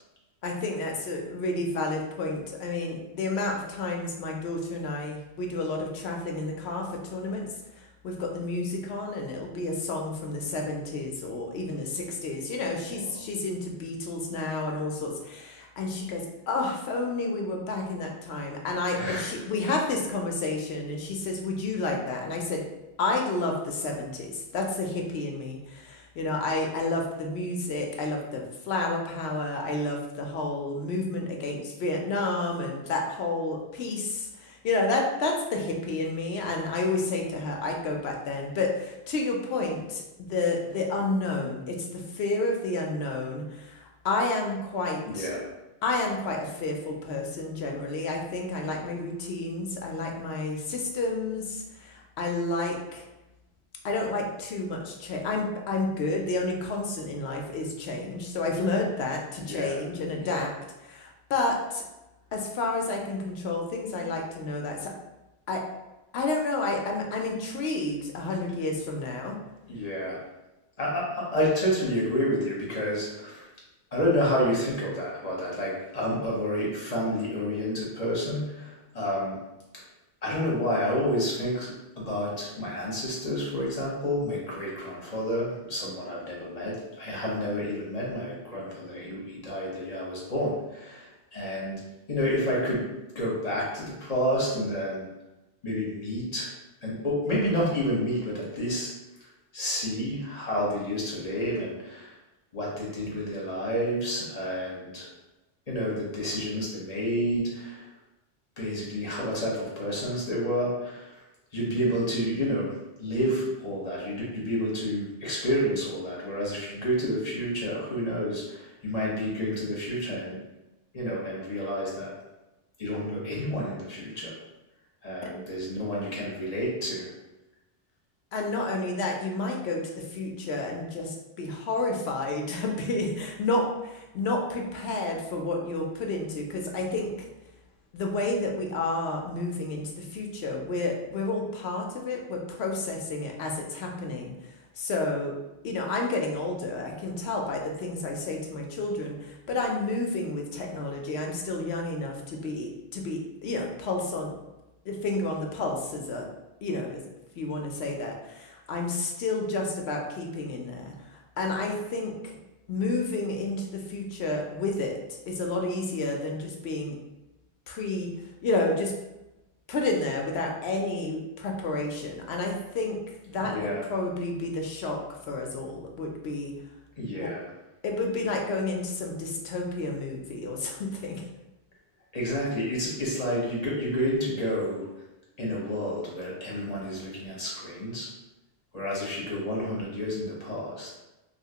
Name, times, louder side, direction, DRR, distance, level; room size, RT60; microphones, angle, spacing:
voice 1, 0.4-7.5 7.8-22.7 23.0-45.3 45.8-53.0 53.8-60.5 60.8-61.8 62.3-64.9 65.5-65.6 66.1-69.4 125.2-125.3 128.3-137.3 137.9-144.3 144.8-145.4 145.6-154.4 154.9-156.3 156.6-157.0 157.4-162.4 162.7-167.0 167.7-168.1 168.4-169.0 169.7-176.5 177.1-177.3 177.8-181.2, left 2 dB, 70° left, 1 dB, 0.9 m, -30 dB
voice 2, 12.9-13.2 19.0-19.3 45.1-45.4 59.4-59.8 60.2-60.5 69.7-70.2 70.8-73.5 73.9-79.4 80.2-91.8 92.1-92.8 93.1-95.1 95.6-96.5 96.8-98.9 99.5-102.2 102.5-105.1 105.7-107.9 108.6-111.1 111.5-120.4 120.9-122.1 122.8-124.3 125.0-127.1 173.4-173.9 177.0-177.4 182.1-184.9 185.4-188.1 188.7-190.9, equal, 35° left, -5 dB, 1.0 m, -30 dB
3.2 x 2.8 x 2.8 m, 0.99 s
omnidirectional pair, 1.2 m